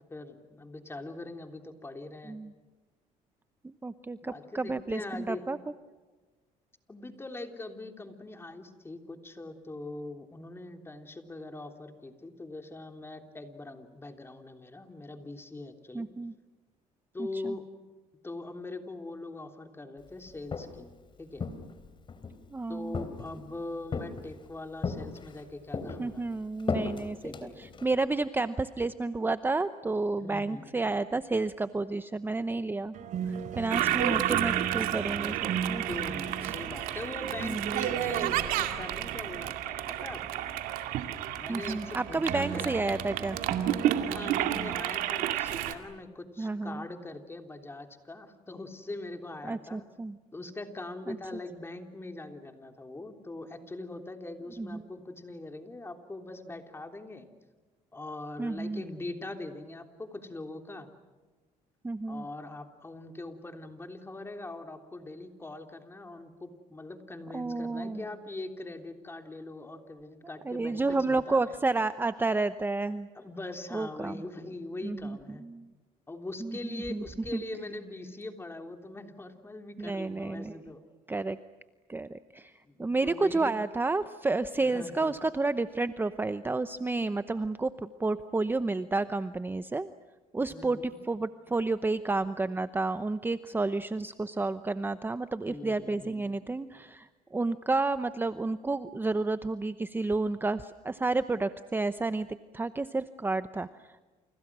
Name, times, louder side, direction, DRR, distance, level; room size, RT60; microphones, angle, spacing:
voice 1, 0.1-2.4 4.2-5.4 6.9-16.1 17.1-17.7 18.2-20.9 21.2-21.5 22.7-26.2 27.2-27.5 30.2-30.7 33.7-34.7 35.9-40.5 41.4-42.8 44.0-49.8 50.3-57.3 57.9-60.9 62.1-71.5 73.1-75.4 76.1-80.8 82.6-83.5 84.6-85.1 90.5-90.9 95.4-96.2, left 2 dB, 15° left, 6 dB, 3.4 m, -42 dB
voice 2, 3.6-5.6 15.9-16.3 17.2-17.6 22.5-23.0 26.0-27.2 27.6-32.9 33.2-35.8 36.4-36.5 37.4-37.9 41.5-43.4 46.4-46.9 49.4-50.2 51.1-51.2 54.6-54.8 58.4-58.8 61.8-62.2 67.3-68.0 70.4-73.1 73.7-74.2 74.8-75.7 76.4-77.0 77.3-77.4 79.8-80.5 81.1-81.4 81.9-89.9 90.3-102.3 102.5-104.0, right 3 dB, 15° right, 12 dB, 0.8 m, -31 dB
Walk footsteps, 20.3-20.9 21.4-22.4 22.9-23.5 23.9-24.5 24.8-25.4 25.7-28.0, left 4 dB, 35° left, 3.5 m, -36 dB
sound 1, 32.9-44.8, right 7 dB, 60° right, 3.2 m, -39 dB
Toilet flush, 33.7-45.7, right 12 dB, 85° right, 2.3 m, -31 dB
29.5 x 29.5 x 6.2 m, 1.3 s
cardioid pair, 105°, 14 cm